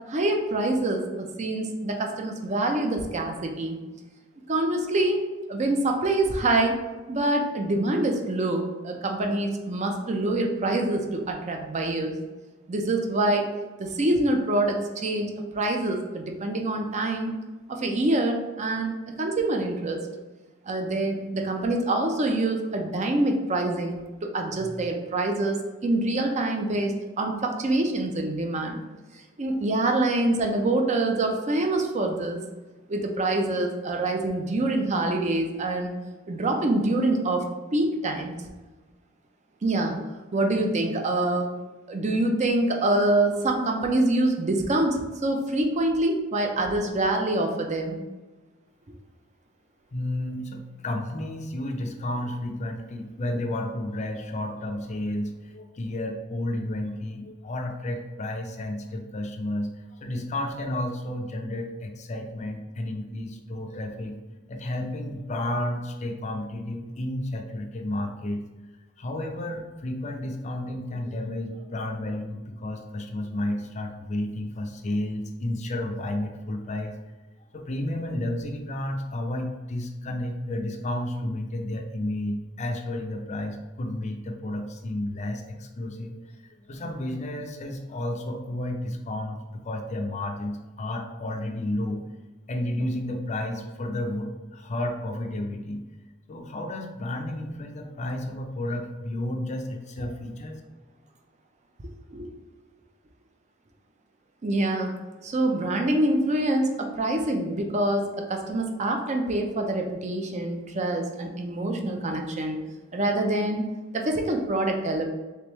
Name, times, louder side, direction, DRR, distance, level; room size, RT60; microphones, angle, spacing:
voice 1, 0.1-3.8 4.5-5.2 5.5-6.8 7.1-12.1 12.7-13.5 13.8-17.3 17.7-20.0 20.6-28.8 29.4-32.4 32.9-35.9 36.3-37.4 37.7-38.3 39.6-39.9 40.3-41.5 41.9-48.0 102.1-102.3 104.4-104.9 105.2-112.6 112.9-113.6 113.9-115.0, right 2 dB, 35° right, 3 dB, 0.5 m, -25 dB
voice 2, 49.9-64.2 64.5-68.4 69.0-76.9 77.5-86.1 86.4-92.0 92.5-95.8 96.3-100.6, left 1 dB, 35° left, 4 dB, 0.5 m, -32 dB
3.4 x 3.4 x 3.0 m, 1.2 s
head